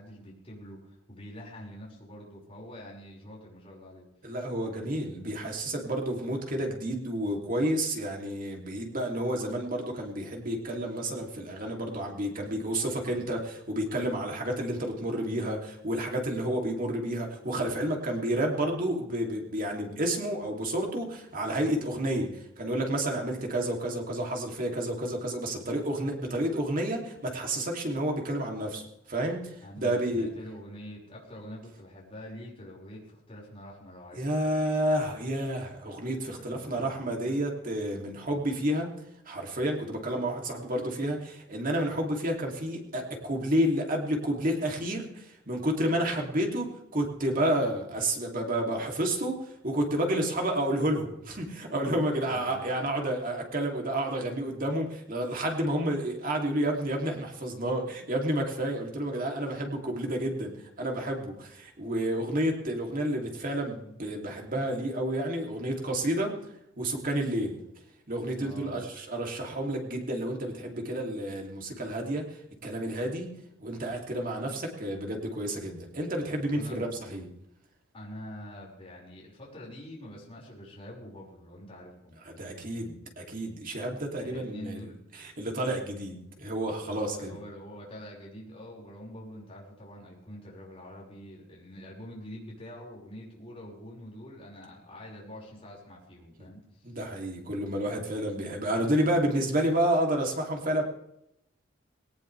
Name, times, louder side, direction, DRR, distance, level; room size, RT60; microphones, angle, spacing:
voice 1, 0.0-4.1 29.6-34.2 36.5-37.0 52.3-52.7 68.4-68.8 76.5-77.0 77.9-82.2 84.2-85.0 86.9-96.9, equal, 30° left, -4 dB, 5.6 m, -45 dB
voice 2, 4.2-30.3 34.1-38.9 39.2-66.4 66.8-67.6 68.1-72.4 72.6-73.3 73.6-77.3 82.2-84.9 85.2-87.4 96.4-96.5 96.8-100.8, right 1 dB, 45° right, 1 dB, 3.1 m, -30 dB
19.5 x 18.5 x 3.5 m, 0.81 s
head